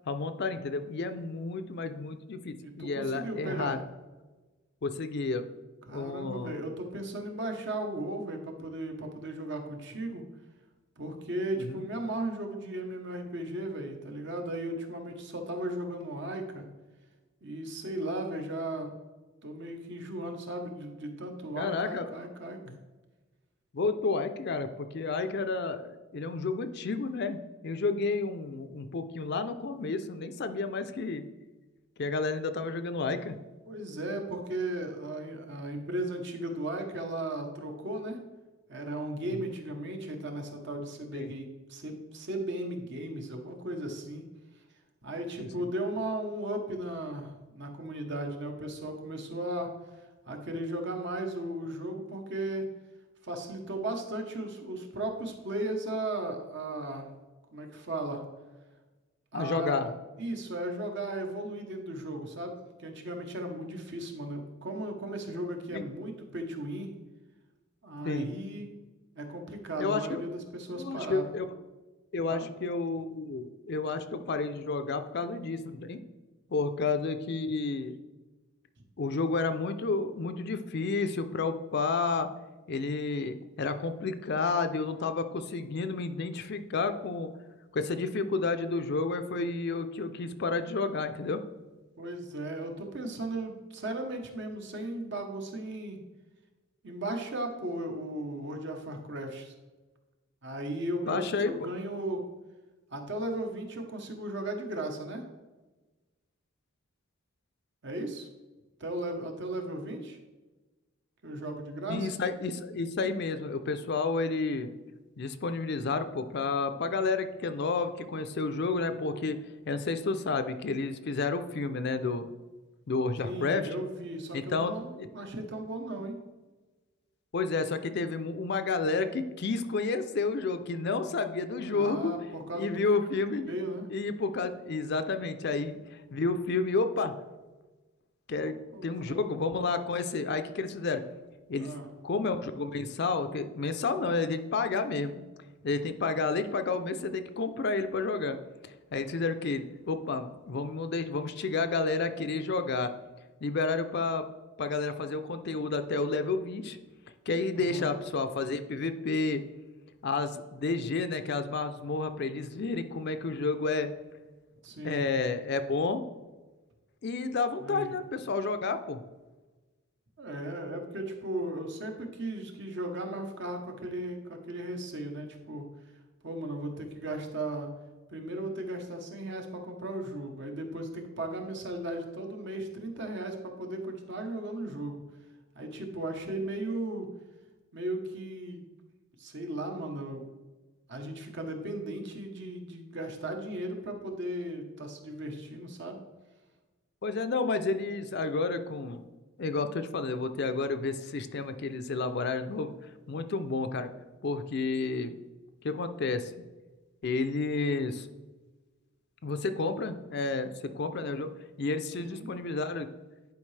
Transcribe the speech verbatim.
a montaria, entendeu? E é muito, mas muito difícil. E tu E ela conseguiu é pegar? rara. Conseguia. Caramba, velho, eu Com... tô pensando em baixar o WoW, velho, pra poder, pra poder jogar contigo, porque, tipo, me Uhum. amarro em jogo de MMORPG, velho, tá ligado? Aí, ultimamente, só tava jogando Aika, e sei lá, velho, já tô meio que enjoando, sabe, de, de tanto Aika, Aika, Caraca, Aika, Aika. voltou Ike, cara, porque Ike era, ele é um jogo antigo, né? Eu joguei um, um pouquinho lá no começo, nem sabia mais que, que a galera ainda tava jogando Aika. Pois é, porque a, a empresa antiga do Aika, ela trocou, né? Era um game Uhum. antigamente, aí tá nessa tal de C B Sim, Game, C- CBM Games, alguma coisa assim. Aí, sim, tipo, sim. deu uma, um up na, na comunidade, né? O pessoal começou a, a querer jogar mais o, o jogo porque facilitou bastante os, os próprios players a, a, como é que fala? A jogar. A, isso, é jogar, evoluir dentro do jogo, sabe? Porque antigamente era muito difícil, mano. Como, como esse jogo aqui é Sim, muito pay to win, sim. aí é complicado. Eu A acho que maioria das pessoas eu acho que eu, pararam. eu, eu acho que eu, eu acho que eu parei de jogar por causa disso, não tem? Por causa que o jogo era muito, muito difícil para upar, ele era complicado, eu não estava conseguindo me identificar com, com essa dificuldade do jogo, aí foi o que eu quis parar de jogar, entendeu? Pois é, eu tô pensando seriamente mesmo, sem bagunça, em, em baixar pô, o World of Warcraft. Aí eu, eu, Baixa aí, eu pô. ganho. Até o level vinte eu consigo jogar de graça, né? É isso? Até o, level, até o level vinte que eu jogo de E graça? Isso aí, isso, isso aí mesmo, o pessoal, ele disponibilizaram, pô, pra, pra galera que é nova, que conheceu o jogo, né, porque, eu não sei se tu sabe, que eles fizeram o filme, né, do, do World of Sim, Warcraft, eu vi, só que eu então, não, não achei tão bom não, hein? pois é, só que teve mu- uma galera que quis conhecer o jogo, que não sabia do jogo Ah, por causa e do viu o filme que filme veio, né? e por causa, exatamente, aí viu o filme, opa, quer, tem um jogo, vamos lá conhecer. Aí o que que eles fizeram? Eles, Ah, como é um jogo mensal, que- mensal não, ele tem que pagar mesmo. Ele tem que pagar, além de pagar o mês, você tem que comprar ele para jogar. Aí eles fizeram o quê? Opa, vamos, de- vamos instigar a galera a querer jogar. Liberaram para a galera fazer o conteúdo até o level vinte, que aí deixa a aham. pessoa fazer P V P, as D G, né, que é as masmorras, para eles verem como é que o jogo é, Sim. é, é bom. E dá vontade, né, Aí. pessoal jogar, pô. É, é porque, tipo, eu sempre quis, quis jogar, mas eu ficava com aquele, com aquele receio, né? Tipo, pô, mano, eu vou ter que gastar. Primeiro eu vou ter que gastar cem reais para comprar o jogo. Aí depois eu tenho que pagar a mensalidade todo mês, trinta reais para poder continuar jogando o jogo. Aí, tipo, eu achei meio, meio que, sei lá, mano, a gente fica dependente de, de gastar dinheiro para poder estar se divertindo, sabe? Pois é, não, mas eles agora com. É igual eu tô te falando, eu vou ter agora ver esse sistema que eles elaboraram novo, muito bom, cara. Porque o que acontece? Eles. Você compra, é, você compra, né, o jogo, e eles te disponibilizaram.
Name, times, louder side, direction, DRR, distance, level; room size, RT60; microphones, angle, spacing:
voice 1, 0.1-3.8 4.8-5.4 5.9-6.6 11.6-11.9 21.6-22.1 22.6-22.8 23.7-31.2 32.0-33.4 39.2-39.4 41.1-41.3 45.5-45.7 59.3-59.9 65.7-65.8 68.0-68.3 69.8-70.2 70.7-71.4 72.1-76.0 76.5-78.0 79.0-82.3 82.7-87.3 87.7-91.4 101.1-101.7 111.9-114.7 115.2-119.4 119.7-122.3 122.9-123.7 124.3-124.7 125.0-125.1 127.3-132.1 132.6-133.5 133.9-137.1 138.3-141.0 141.5-141.7 142.0-145.3 145.6-148.4 148.9-152.9 153.4-154.3 154.6-156.8 157.3-159.4 160.0-163.9 164.8-166.0 167.0-169.0 197.0-199.0 199.4-202.7 203.1-203.9 204.2-205.2 205.6-206.3 207.0-208.1 209.2-211.3 211.6-212.9, left 4 dB, 50° left, 10 dB, 0.4 m, -31 dB
voice 2, 2.6-3.8 5.9-10.2 11.0-16.7 17.4-18.9 19.4-22.6 33.7-38.2 38.7-44.2 45.0-52.7 53.2-57.1 57.5-58.2 59.3-59.9 60.2-66.9 67.8-68.7 69.1-71.3 72.3-72.4 92.0-96.0 96.8-99.5 100.4-102.3 102.9-105.2 107.8-108.3 108.8-110.2 111.2-112.1 123.2-126.2 131.7-132.8 133.4-133.9 138.7-139.2 141.6-141.9 157.5-157.9 164.6-165.1 167.6-167.9 170.2-175.7 176.2-177.7 178.1-185.0 185.6-187.1 187.7-188.7 189.2-190.3 190.9-196.0 212.1-212.3, right 1 dB, 55° right, 4 dB, 1.0 m, -36 dB
10.5 x 4.7 x 3.3 m, 1.2 s
head